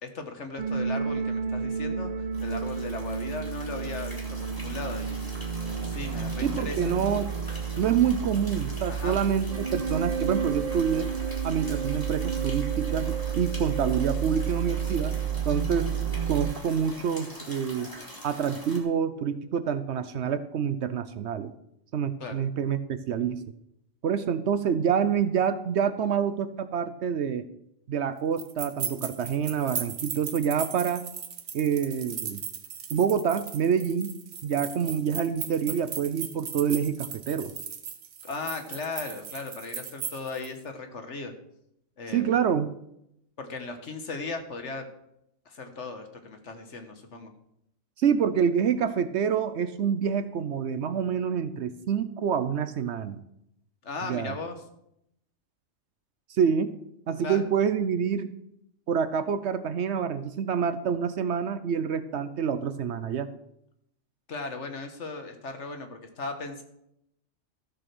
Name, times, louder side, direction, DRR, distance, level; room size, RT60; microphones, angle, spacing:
voice 1, 0.0-2.1 2.4-5.4 5.8-6.9 8.9-9.2 22.2-22.4 38.2-41.3 42.0-42.4 43.4-44.9 45.4-47.3 53.8-54.6 57.2-57.4 64.3-66.6, left 3 dB, 60° left, 6 dB, 1.6 m, -37 dB
sound 1, 0.6-16.5, right 7 dB, 45° right, 0.5 m, -31 dB
sound 2, 2.3-18.8, equal, 15° left, 2.3 m, -45 dB
voice 2, 6.4-7.3 7.8-11.1 11.4-15.1 15.5-15.9 16.3-17.9 18.2-21.5 21.9-23.4 24.0-27.5 27.9-31.0 31.5-32.4 32.9-34.1 34.4-37.5 42.1-42.7 48.0-53.2 54.1-54.3 56.3-56.8 57.1-58.3 58.9-63.3, right 7 dB, 65° right, 13 dB, 0.9 m, -27 dB
sound 3, 28.4-40.5, right 7 dB, 85° right, 1.4 m, -37 dB
14.0 x 6.3 x 6.1 m, 0.78 s
omnidirectional pair, 1.4 m